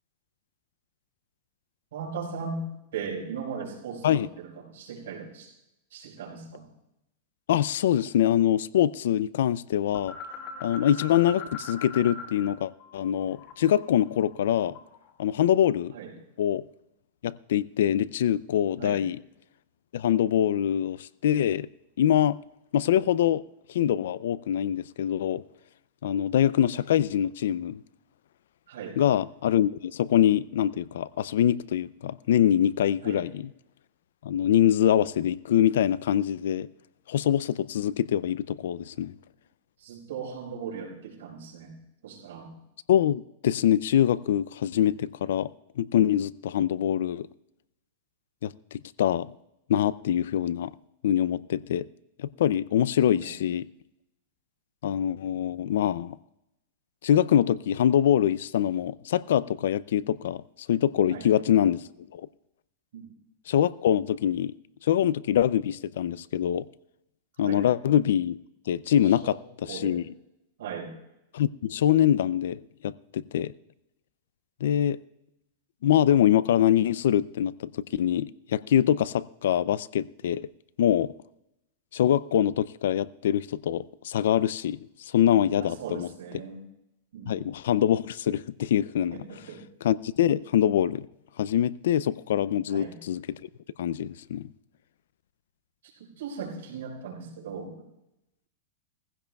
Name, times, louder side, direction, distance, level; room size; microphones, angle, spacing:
voice 1, 1.9-2.6 2.9-5.5 5.9-6.7 15.9-16.1 18.8-19.0 28.7-29.0 33.0-33.2 39.8-41.7 42.0-42.5 53.2-53.4 61.1-61.3 62.9-63.1 67.4-67.6 69.0-69.4 69.7-70.0 70.6-70.9 85.6-86.6 87.1-87.4 89.1-89.6 92.7-92.9 95.8-97.7, right 6 dB, 80° right, 4.5 m, -38 dB
voice 2, 7.5-10.1 10.6-14.8 15.2-15.9 16.4-16.6 17.2-19.2 19.9-21.7 22.0-22.4 22.7-23.4 23.7-25.4 26.0-27.8 29.0-33.5 34.2-36.7 37.1-39.2 42.9-45.5 45.8-47.3 48.4-49.3 49.7-50.7 51.0-51.9 52.2-53.7 54.8-56.2 57.0-60.4 60.7-61.8 62.1-62.3 63.5-64.5 64.8-66.7 67.4-68.4 68.7-70.0 71.3-73.5 74.6-75.0 75.8-80.5 80.8-81.1 81.9-86.1 87.3-89.2 89.8-91.1 91.4-93.4 93.8-94.5, left 10 dB, 75° left, 0.4 m, -24 dB
sound 1, 9.9-12.5 12.8-15.1, left 4 dB, 35° left, 1.3 m, -41 dB
19.0 x 15.5 x 2.3 m
supercardioid pair, 165°, 0 cm